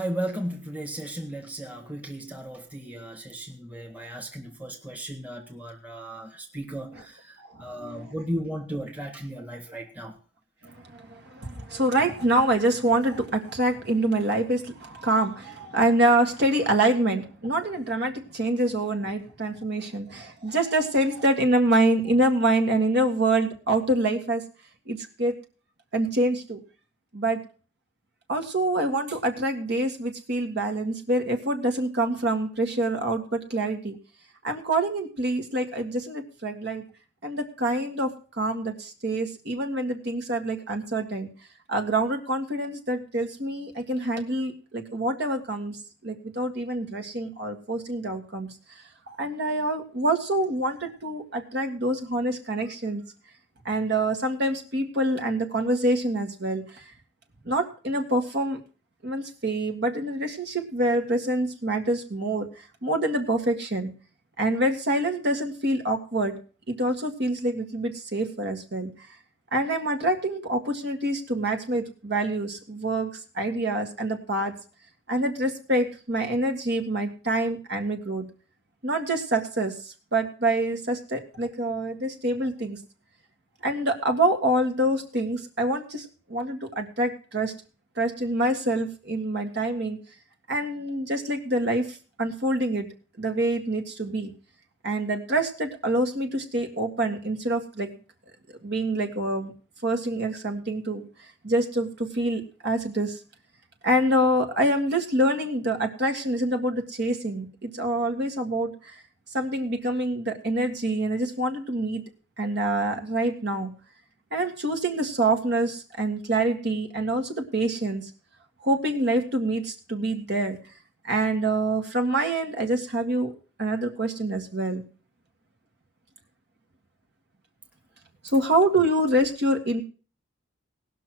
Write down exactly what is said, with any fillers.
Hi, welcome to today's session. Let's uh, quickly start off the uh, session by, by asking the first question uh, to our uh, speaker. Uh, what do you want to attract in your life right now? So right now, I just wanted to attract into my life is calm and uh, steady alignment, not in a dramatic changes overnight transformation. Just a sense that in a mind, inner mind, and inner world, outer life has its get and change too. But also, I want to attract days which feel balanced, where effort doesn't come from pressure, out but clarity. I'm calling in place like it doesn't it fragile and the kind of calm that stays even when the things are like uncertain. A grounded confidence that tells me I can handle like whatever comes, like without even rushing or forcing the outcomes. And I al- also wanted to attract those honest connections and uh, sometimes people and the conversation as well, not in a performance way, but in a relationship where presence matters more, more than the perfection, and where silence doesn't feel awkward. It also feels like a little bit safer as well. And I'm attracting opportunities to match my values, works, ideas, and the paths, and that respect my energy, my time, and my growth. Not just success, but by sustain like uh, the stable things, and above all those things I want just wanted to attract trust, trust in myself, in my timing, and just like the life unfolding it the way it needs to be, and the trust that allows me to stay open instead of like being like uh, forcing uh, something to just to, to feel as it is. And uh, I am just learning the attraction isn't about the chasing, it's always about something becoming the energy, and I just wanted to meet and uh, right now, and I'm choosing the softness and clarity and also the patience, hoping life to meets to be there. And uh, from my end I just have you another question as well. So how do you rest your in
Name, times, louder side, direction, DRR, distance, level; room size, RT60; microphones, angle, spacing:
voice 1, 0.0-10.2, right 1 dB, 5° right, 1 dB, 1.6 m, -35 dB
voice 2, 7.5-8.2 10.6-24.4 24.9-25.4 25.9-26.6 27.1-27.4 28.3-34.0 34.4-36.8 37.2-41.3 41.7-48.5 49.1-53.0 53.7-56.9 57.5-58.6 59.0-63.9 64.4-66.4 66.7-68.9 69.5-74.5 75.1-78.3 78.8-82.8 83.6-87.5 88.0-90.0 90.5-92.9 93.2-94.3 94.8-97.9 98.6-99.5 99.8-101.1 101.4-103.2 103.8-109.0 109.3-112.0 112.4-113.7 114.3-118.1 118.6-120.6 121.0-123.3 123.6-124.8 128.3-129.8, right 1 dB, 50° right, 4 dB, 1.8 m, -26 dB
18.5 x 6.2 x 6.1 m, 0.38 s
head